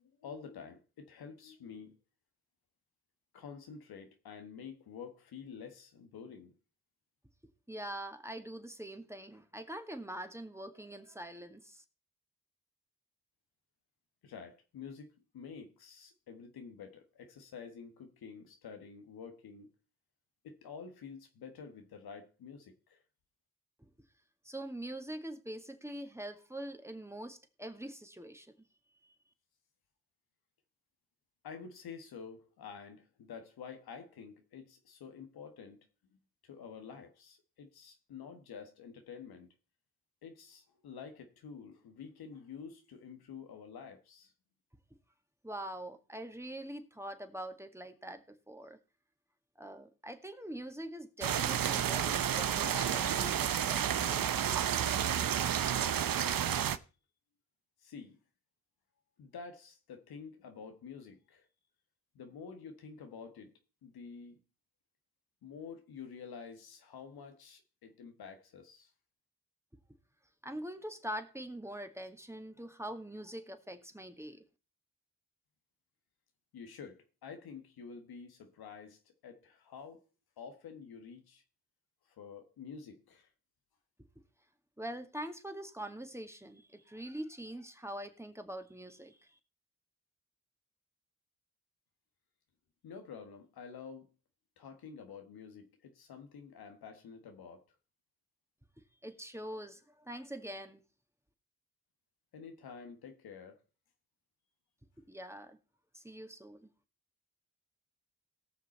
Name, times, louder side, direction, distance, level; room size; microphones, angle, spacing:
voice 1, 0.0-2.0 3.3-6.5 14.2-19.7 20.4-23.0 31.4-39.5 40.2-44.3 57.8-58.2 59.2-61.4 62.1-63.5 63.8-64.4 65.4-68.9 76.5-80.0 80.4-81.4 82.2-83.3 92.8-94.1 94.6-97.6 102.3-103.6, left 6 dB, 90° left, 1.5 m, -49 dB
voice 2, 7.7-11.8 23.8-23.9 24.4-28.5 29.0-29.2 45.4-48.8 49.6-54.3 70.4-74.4 84.8-89.4 99.0-100.8 105.1-105.6 105.9-106.7, right 1 dB, 5° right, 2.0 m, -44 dB
sound 1, 51.2-56.8, right 9 dB, 65° right, 0.8 m, -31 dB
18.5 x 6.2 x 4.2 m
supercardioid pair, 40°, 36 cm